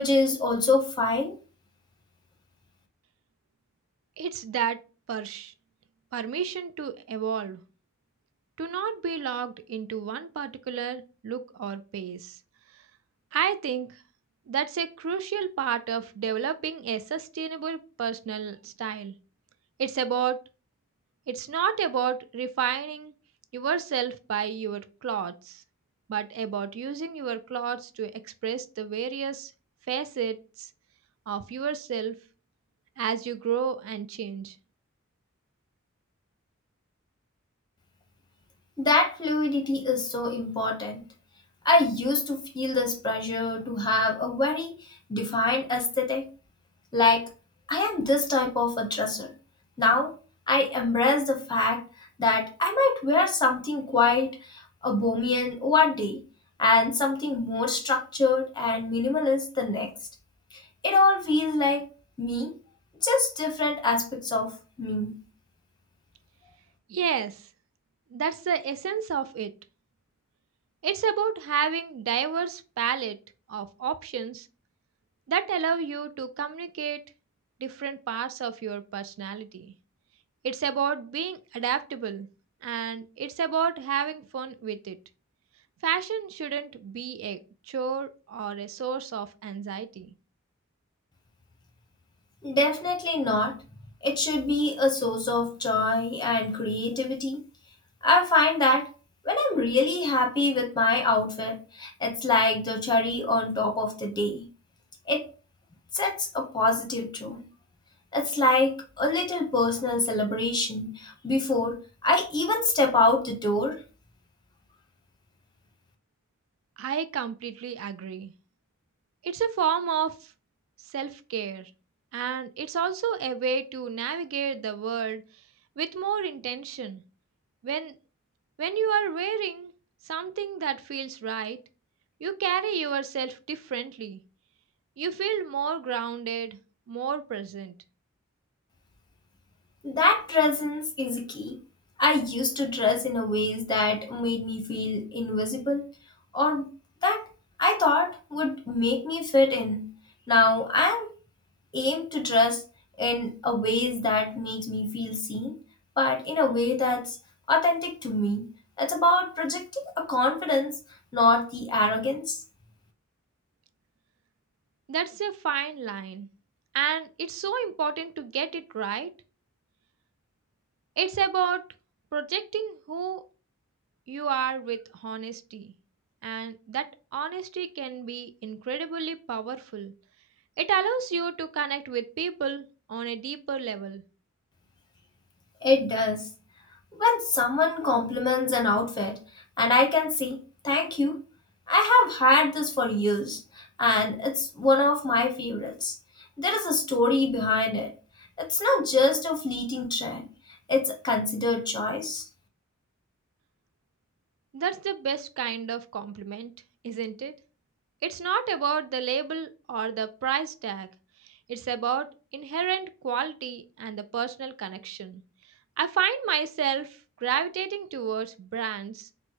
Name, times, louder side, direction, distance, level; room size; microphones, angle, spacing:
voice 1, 0.0-1.3 38.8-41.0 41.6-44.8 45.1-46.2 46.9-47.3 47.7-49.3 49.8-50.2 50.5-51.8 52.2-56.2 56.6-59.9 60.8-61.8 62.2-62.5 63.0-65.1 92.4-93.6 94.0-97.4 98.0-98.9 99.2-104.5 105.1-105.3 105.9-107.4 108.1-113.8 139.8-141.6 142.0-145.8 146.3-146.7 147.0-147.3 147.6-149.9 150.3-151.1 151.7-152.6 153.0-155.5 156.0-157.2 157.5-158.5 158.8-160.7 161.1-162.4 185.6-186.2 186.9-189.2 189.6-190.4 190.6-191.2 191.7-195.9 196.4-197.9 198.4-200.3 200.7-202.2, left 2 dB, 20° left, 0.7 m, -25 dB
voice 2, 4.2-4.8 5.1-5.5 6.1-7.6 8.6-12.4 13.3-14.0 14.5-19.2 19.8-20.4 21.3-23.1 23.5-25.6 26.1-29.5 29.9-30.7 31.3-32.2 33.0-34.6 66.9-67.4 68.1-69.5 70.8-73.2 73.5-74.5 75.3-77.0 77.6-79.7 80.4-82.3 82.6-85.0 85.8-87.4 87.7-90.1 116.8-118.3 119.2-120.3 120.9-121.7 122.1-125.2 125.8-127.0 127.6-127.9 128.6-129.7 130.1-131.6 132.2-134.2 135.0-136.6 136.9-137.7 164.9-166.3 166.7-169.2 171.0-171.6 172.1-173.2 174.1-175.7 176.2-176.9 177.1-179.9 180.6-184.0 204.5-206.5 206.8-207.3 208.0-210.9 211.5-212.1 212.3-215.2 215.8-219.1, right 8 dB, 75° right, 0.3 m, -30 dB
4.4 x 2.1 x 2.8 m
head